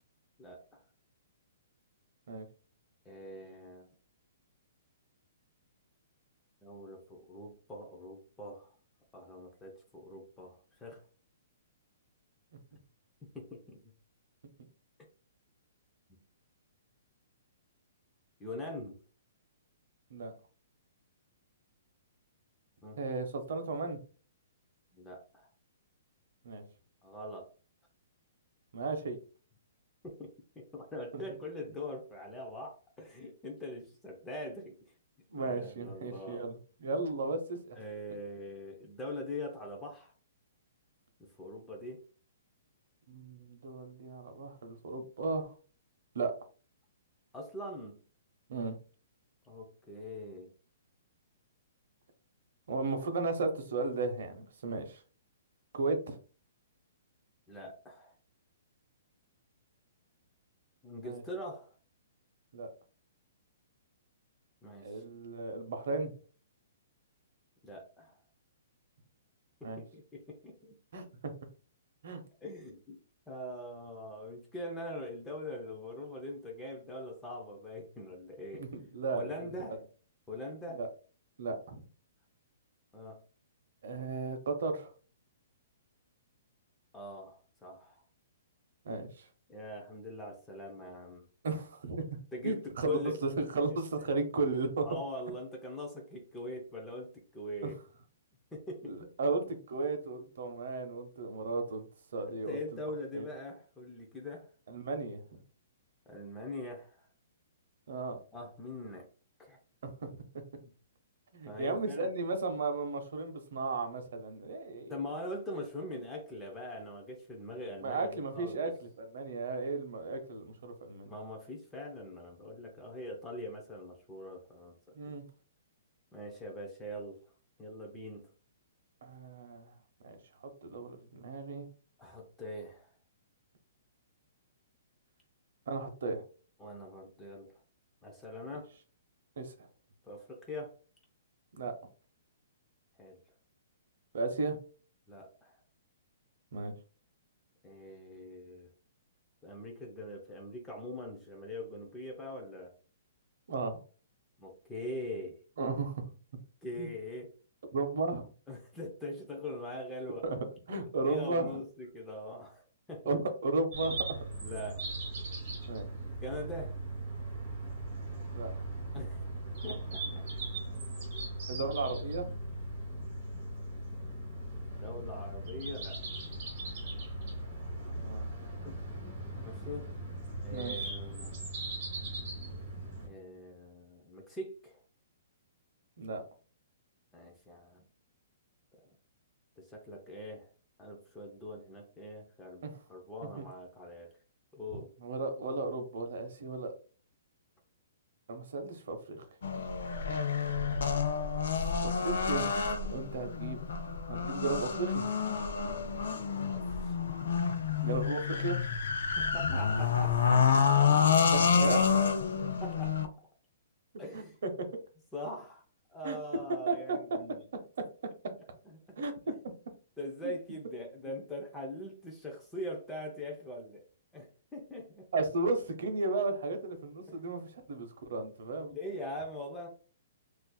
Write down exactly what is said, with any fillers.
لا. مم. آه، دولة في أوروبا أوروبا. أه لو ما طلعتش في أوروبا شغل. يونان. لا. مم. آه سلطنة عمان. لا. ماشي. غلط. ماشي. أنا قلت لك كل الدول في عليها بحر. أنت مش صدقني. يا ماشي ماشي، الله. يلا يلا بس اسأل. آه، الدولة ديت على بحر في أوروبا دي. الدول دي على بحر في أوروبا؟ لا. أصلا. مم. أوكي. هو المفروض أنا سألت السؤال ده يعني، بس ماشي. كويت. لا. ماشي. إنجلترا. لا. ماشي. ال- البحرين. لا. ماشي. آه المشكلة إن أنا الدولة اللي بروحها دي أنت جايب دولة صعبة باين ولا إيه؟ لا لا هولندا. سهل. هولندا. لا. لا. آه. آه قطر. آه صح. ماشي. يا الحمد لله على السلامة يا عم. أنت جبت كل. خلصت خلصت الخليج كله. آه والله أنت كان ناقصك الكويت ولا قلت الكويت؟ انا قلت الكويت وقلت عمان وقلت الامارات وقلت السعوديه أنت إيه وقلت الدولة دي البحرين. بقى؟ قول لي كده. المانيا. ألمانيا. اه. آه منك. ما يا هي عم فعلا. اسالني مثلا م- مشهورين بصناعه مثلا طب ايه. ما انا قلت مشهور من اكله بقى، انا ما جاتش في دماغي ما المانيا اكل، دي ما فيش اكل في خالص. المانيا، ايه الم- الاكل المشهور في ما المانيا؟ هو ما فيش فعلا، ما انا بقول لك اه هي ايطاليا مثلا مشهوره، فرنسا كده. امم ماشي يا باشا، يلا. يلا بينا. آه ماشي، حط دوله في دماغي. احط ايه؟ انا حطيت. وانا برضه يلا. اسال انا. ماشي. اسال. في افريقيا. لا. حلو. في اسيا. لا. ماشي. إيه... في امريكا الجن... في امريكا عموما الشماليه والجنوبيه بقى ولا؟ اه. اوكي. اوكي. اوروبا. ده انت مش هتاخد معايا غلوه. دقيقة اوروبا. ونص كده اه. اوروبا. لا. ماشي. كندا. لا. دولة عربية. دولة عربية لا. اه. ماشي. ماشي. آه... آه... مكسيك. لا. ماشي يا عم. انت شكلك ايه عارف شوية دول هناك، ايه خرب خربانة معاك على الآخر. اوه. ولا ولا أوروبا ولا آسيا ولا. أنا ما سألتش في أفريقيا. أفريقيا. وأنت هتجيب هتجيب جنوب أفريقيا. معرفش. جنوب أفريقيا. صح اه يعني. ده ازاي كده؟ ده انت حللت الشخصية بتاعتي يا اخي ولا إيه؟ أصل بص، كينيا بقى والحاجات اللي في النص دي ما فيش حد بيذكرها، أنت فاهم؟ ليه يا عم والله.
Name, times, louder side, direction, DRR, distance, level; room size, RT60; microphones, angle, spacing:
voice 1, 0.4-0.8 3.1-3.9 6.6-8.7 9.1-11.0 13.2-13.9 18.4-19.0 22.8-23.0 24.9-25.5 27.0-27.5 30.0-30.3 30.6-34.7 35.3-36.5 37.8-40.1 41.2-42.0 47.3-48.0 49.4-50.5 57.5-58.1 60.8-61.7 64.6-65.0 67.6-68.2 69.6-70.7 72.4-73.0 73.3-78.7 79.1-79.8 80.3-80.8 82.9-83.2 86.9-88.0 89.5-91.3 92.3-93.1 94.8-97.8 98.5-99.1 102.5-104.5 106.1-107.0 108.3-109.1 109.4-109.6 110.6-110.7 111.5-112.1 114.9-118.7 121.1-124.7 125.1-125.2 126.1-127.2 127.6-128.3 132.0-132.9 136.6-137.5 138.0-138.7 140.0-140.8 143.0-143.2 145.1-145.5 147.6-148.7 149.4-152.7 154.4-155.4 156.6-157.3 158.5-160.2 160.7-162.6 162.9-163.1 164.4-164.8 166.2-166.7 168.9-169.3 169.6-170.3 174.8-176.0 178.6-178.7 179.4-179.9 180.4-181.4 183.0-184.8 187.1-187.8 188.9-189.0 189.6-190.5 190.8-192.6 192.9-194.1 194.5-194.9 200.5-200.7 206.5-206.9 209.2-210.7 212.6-213.2 214.0-214.4 215.1-215.6 215.9-217.4 218.3-218.4 218.7-219.3 220.0-223.9 224.1-225.1 227.1-227.2 228.7-229.7, left 1 dB, 5° left, 0 dB, 0.4 m, -42 dB
voice 2, 23.0-24.0 26.4-26.6 28.7-29.2 35.3-37.8 43.1-45.5 46.1-46.3 48.5-48.8 52.7-55.0 55.7-56.2 61.0-61.2 62.5-62.7 64.8-66.1 69.6-69.8 70.9-71.3 72.0-72.2 78.5-79.5 80.7-80.9 81.4-81.9 83.8-84.9 88.8-89.3 91.4-94.9 97.6-97.7 98.8-101.9 102.1-102.6 103.1-103.2 104.7-105.4 107.9-108.2 109.8-110.4 111.3-114.9 117.8-121.1 124.9-125.2 129.0-129.7 130.0-130.2 130.6-131.7 135.7-136.2 139.4-139.7 141.5-141.8 144.1-144.6 146.5-146.8 153.5-153.8 155.6-156.1 156.8-156.9 157.7-158.3 160.2-160.4 160.7-161.6 163.1-164.2 165.7-165.9 168.3-168.5 171.5-172.3 178.0-178.3 180.5-180.8 186.0-186.2 192.6-192.8 193.4-193.5 194.7-196.7 198.3-199.3 201.4-202.6 202.9-203.6 204.1-205.1 207.8-208.6 211.3-211.9 214.1-214.2 214.6-214.7 216.0-216.2 216.7-217.0 217.5-217.8 219.0-219.3 220.2-220.3 225.1-228.8, right 3 dB, 55° right, 7 dB, 0.7 m, -35 dB
sound 1, 163.7-183.1, right 2 dB, 30° right, 1.1 m, -39 dB
sound 2, 199.4-213.1, left 6 dB, 70° left, 0.4 m, -28 dB
4.0 x 2.4 x 2.2 m, 0.38 s
hypercardioid pair, 180°, 0 cm